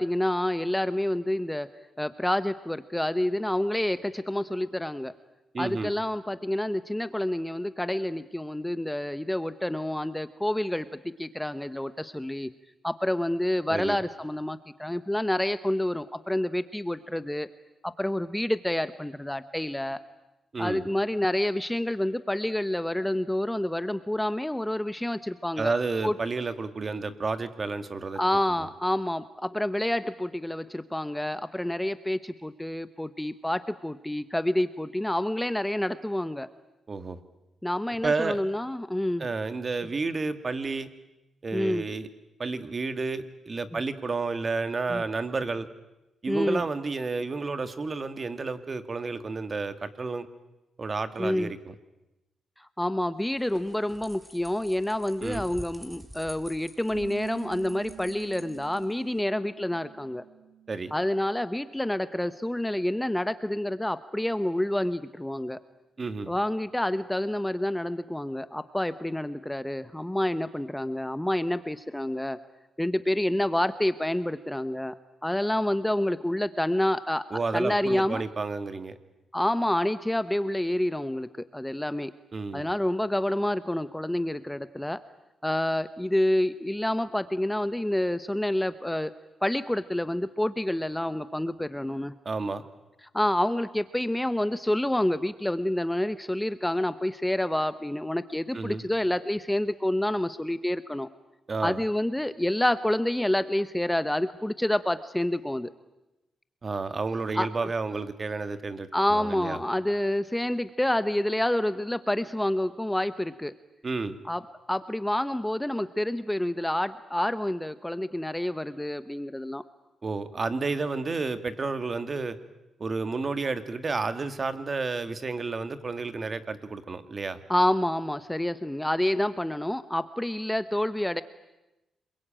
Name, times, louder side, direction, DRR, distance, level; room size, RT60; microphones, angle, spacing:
voice 1, 0.0-1.7 2.0-5.1 5.6-12.5 12.8-17.5 17.8-20.0 20.6-25.7 26.0-26.1 28.1-36.5 37.6-39.3 41.5-41.9 44.9-45.0 46.3-46.7 51.2-51.5 52.6-60.2 60.9-65.6 66.3-72.4 72.8-75.0 75.2-77.3 77.5-78.2 79.3-82.1 82.5-85.0 85.4-89.1 89.4-92.1 93.1-101.1 101.6-105.7 107.3-107.5 108.9-113.5 114.3-114.4 114.7-119.6 127.5-131.2, left 1 dB, 10° left, 13 dB, 1.0 m, -28 dB
voice 2, 5.5-5.9 13.7-14.0 20.5-20.8 25.6-28.2 36.9-37.2 38.0-38.4 39.2-40.9 41.4-42.1 42.4-45.7 46.2-50.3 50.8-51.7 55.2-55.5 60.7-60.9 66.0-66.3 77.3-79.0 82.3-82.7 92.3-92.6 98.5-98.8 101.5-101.8 106.6-109.6 113.8-114.2 120.0-122.4 122.8-127.4, right 4 dB, 40° right, 11 dB, 2.1 m, -31 dB
sound 1, 53.2-59.2, equal, 10° right, 3.8 m, -48 dB
sound 2, 56.9-62.3, right 10 dB, 70° right, 2.8 m, -47 dB
27.0 x 22.5 x 9.0 m, 0.98 s
cardioid pair, 85°, 0 cm